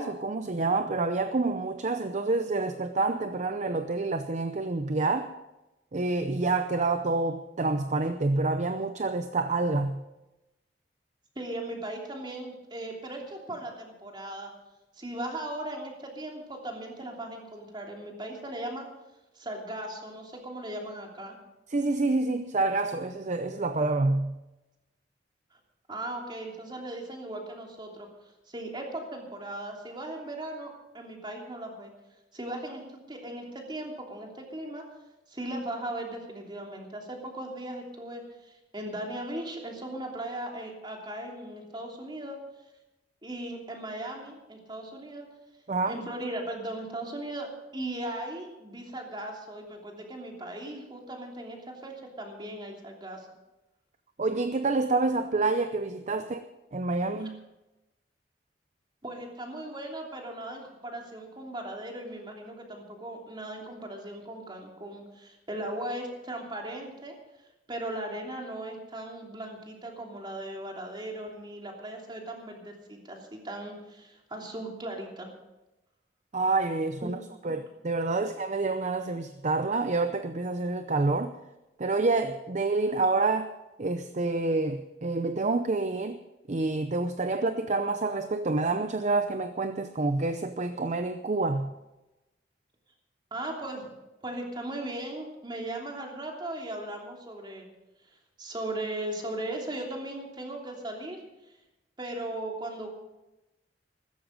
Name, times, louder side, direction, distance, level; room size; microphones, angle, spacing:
voice 1, 0.0-5.3 5.9-10.0 21.7-24.4 45.7-46.0 54.2-56.4 56.7-57.4 76.3-77.2 77.4-81.3 81.8-83.5 83.8-86.2 86.5-91.7, right 3 dB, 45° right, 0.7 m, -28 dB
voice 2, 11.3-14.5 15.0-18.8 19.3-21.4 25.9-28.1 28.5-31.9 32.3-32.8 33.1-34.8 35.3-42.4 43.2-45.3 45.9-53.2 59.0-67.1 67.7-75.3 93.3-93.9 94.2-97.7 98.4-101.2 102.0-102.9, right 1 dB, 25° right, 3.1 m, -38 dB
15.5 x 13.5 x 5.3 m
head